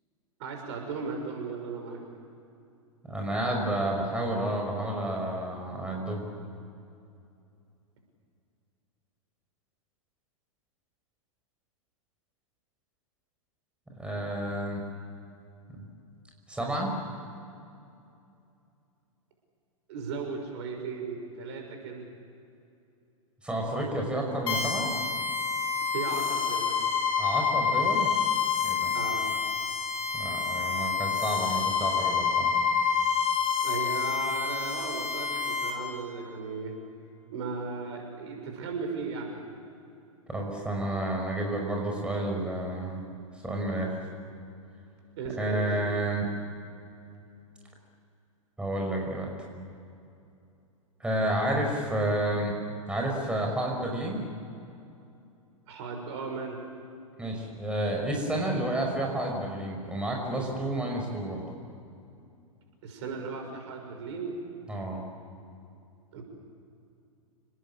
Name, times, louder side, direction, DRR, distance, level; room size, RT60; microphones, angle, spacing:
voice 1, 0.4-2.0 19.9-22.0 25.9-26.8 28.9-29.2 33.6-36.8 37.3-39.4 45.2-45.7 55.7-56.6 62.8-64.4 66.1-66.2, right 4 dB, 55° right, 2 dB, 6.3 m, -36 dB
voice 2, 3.0-6.3 14.0-14.8 16.5-16.9 23.4-24.9 27.2-28.1 28.6-28.9 30.1-32.5 40.3-43.0 43.4-44.0 45.4-46.3 48.6-49.3 51.0-52.6 52.9-54.2 57.2-61.5 64.7-65.0, right 1 dB, 5° right, 0 dB, 5.4 m, -30 dB
sound 1, 24.5-35.7, left 6 dB, 70° left, 5.8 m, -28 dB
29.5 x 19.5 x 8.7 m, 2.6 s
figure-of-eight pair, 100°, 18 cm